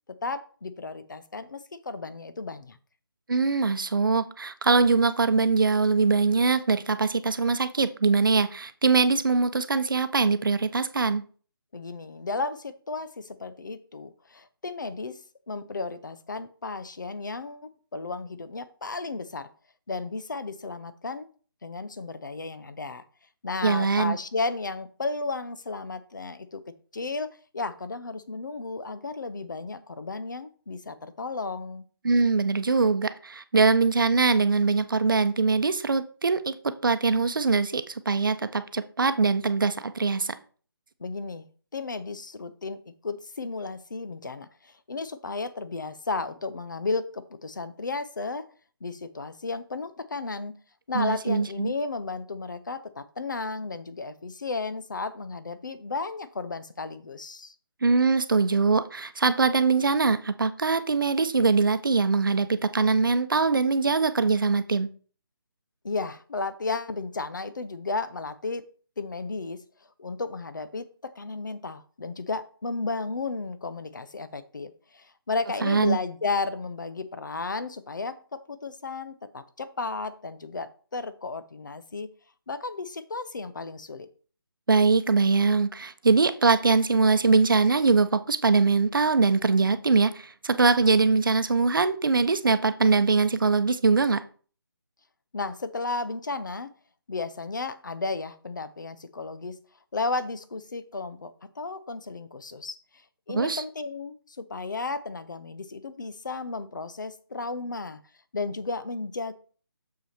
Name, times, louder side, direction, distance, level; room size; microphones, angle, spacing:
voice 1, 0.1-2.8 11.7-15.2 15.5-19.5 19.9-21.3 21.6-23.0 23.4-26.6 26.9-31.8 41.0-41.5 41.7-42.8 43.0-48.5 48.8-50.5 50.9-57.5 65.8-68.6 69.0-69.6 70.0-82.1 82.5-84.1 95.3-96.7 97.1-99.6 99.9-102.8 103.3-108.0 108.3-109.3, left 3 dB, 50° left, 0.8 m, -33 dB
voice 2, 3.3-11.2 23.6-24.2 32.0-40.4 50.9-51.7 57.8-64.9 75.6-76.0 84.7-94.2 103.3-103.6, right 4 dB, 60° right, 0.8 m, -22 dB
6.9 x 6.2 x 4.3 m
hypercardioid pair, 180°, 13 cm